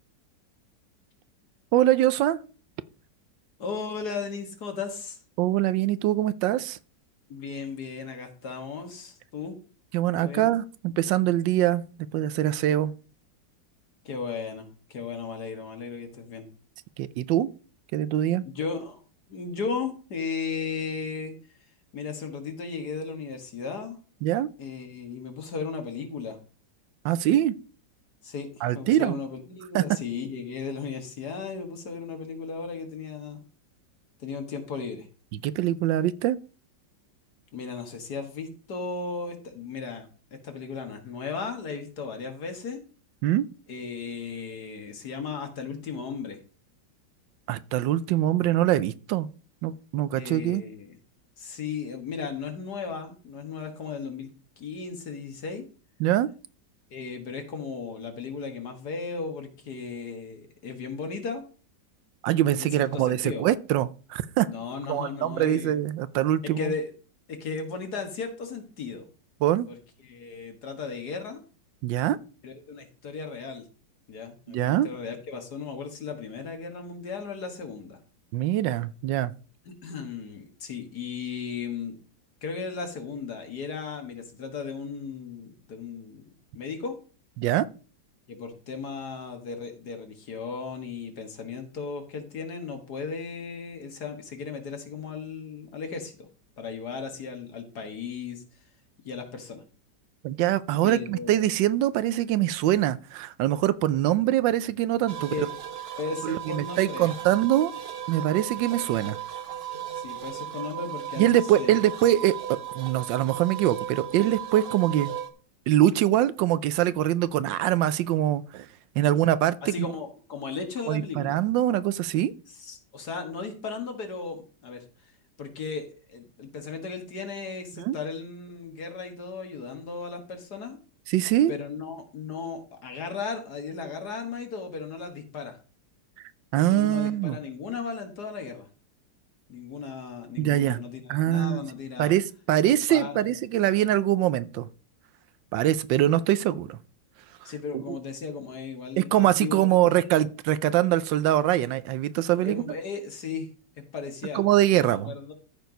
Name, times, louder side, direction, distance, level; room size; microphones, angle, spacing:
voice 1, 1.7-2.4 5.4-6.8 9.9-11.8 12.1-12.9 17.0-17.5 17.9-18.4 24.2-24.5 27.0-27.5 28.6-29.2 29.7-29.8 35.4-36.4 43.2-43.5 47.5-49.3 49.6-50.6 56.0-56.3 62.2-64.5 64.9-66.7 69.4-69.7 71.8-72.2 74.5-74.9 78.3-79.3 87.4-87.7 100.2-105.3 106.2-107.7 108.1-109.2 111.2-115.1 115.7-118.7 119.0-119.9 120.9-122.3 127.8-128.0 131.1-131.5 136.5-137.4 140.4-140.8 141.1-141.6 142.0-144.7 145.5-146.8 147.7-148.0 149.0-152.7 154.3-155.1, right 13 dB, 80° right, 1.3 m, -23 dB
voice 2, 3.6-5.2 7.3-9.6 10.2-10.5 14.0-16.5 18.5-19.0 19.3-21.4 21.9-24.0 24.6-26.4 28.2-33.4 34.2-35.1 37.5-42.8 43.7-46.4 50.2-51.0 51.4-55.7 56.9-61.4 62.6-63.4 64.5-65.8 66.4-66.9 67.3-69.1 69.7-69.8 70.0-71.4 72.4-73.7 74.1-78.0 79.7-82.0 82.4-86.2 86.5-87.0 88.3-96.3 96.6-98.4 99.0-99.6 100.8-101.4 105.3-105.5 106.0-107.1 109.9-111.3 111.6-111.7 119.6-121.4 122.6-124.8 125.4-130.8 131.5-135.6 136.7-138.7 139.5-142.1 142.6-143.4 147.5-150.1 152.4-153.5 153.8-154.4 154.8-155.3, left 5 dB, 60° left, 2.1 m, -36 dB
sound 1, 105.1-115.3, right 10 dB, 50° right, 0.8 m, -36 dB
13.5 x 4.5 x 5.2 m
omnidirectional pair, 2.0 m